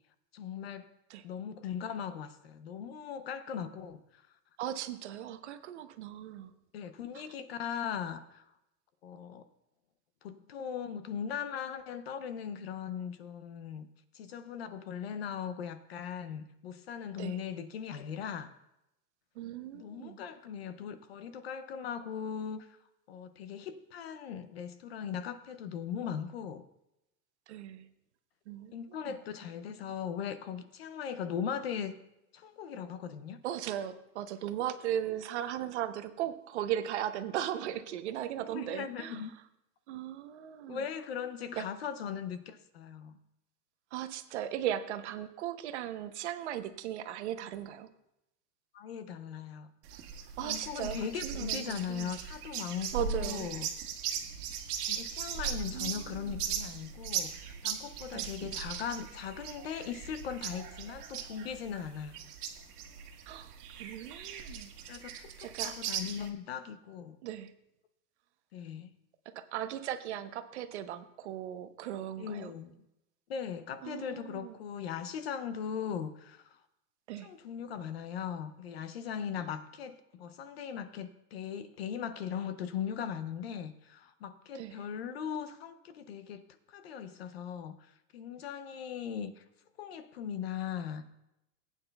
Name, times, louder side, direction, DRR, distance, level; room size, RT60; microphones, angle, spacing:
voice 1, 0.3-0.9 1.2-4.2 6.7-8.5 9.0-9.4 10.2-13.9 14.1-18.5 19.7-22.8 23.1-26.6 28.7-31.9 32.3-33.4 38.5-39.3 40.7-43.2 48.7-49.7 50.4-53.7 54.9-62.2 64.9-67.2 68.5-68.9 72.2-72.7 73.3-76.6 77.2-89.4 89.8-91.0, left 8 dB, 40° left, 11 dB, 0.5 m, -39 dB
voice 2, 4.6-6.5 17.2-17.4 19.4-20.2 27.5-27.9 28.5-28.7 29.0-29.1 33.4-39.2 39.9-40.9 41.6-41.7 43.9-47.9 50.4-52.1 52.9-53.5 55.7-56.4 58.1-58.3 63.3-63.5 63.8-64.7 65.4-65.8 67.2-67.5 69.4-72.5 73.8-74.6 77.1-77.3 79.4-79.5 84.5-84.7, right 11 dB, 45° right, 11 dB, 0.7 m, -37 dB
sound 1, 49.8-66.3, right 7 dB, 65° right, 1.6 m, -39 dB
18.5 x 9.0 x 2.3 m, 0.86 s
supercardioid pair, 175°, 50 cm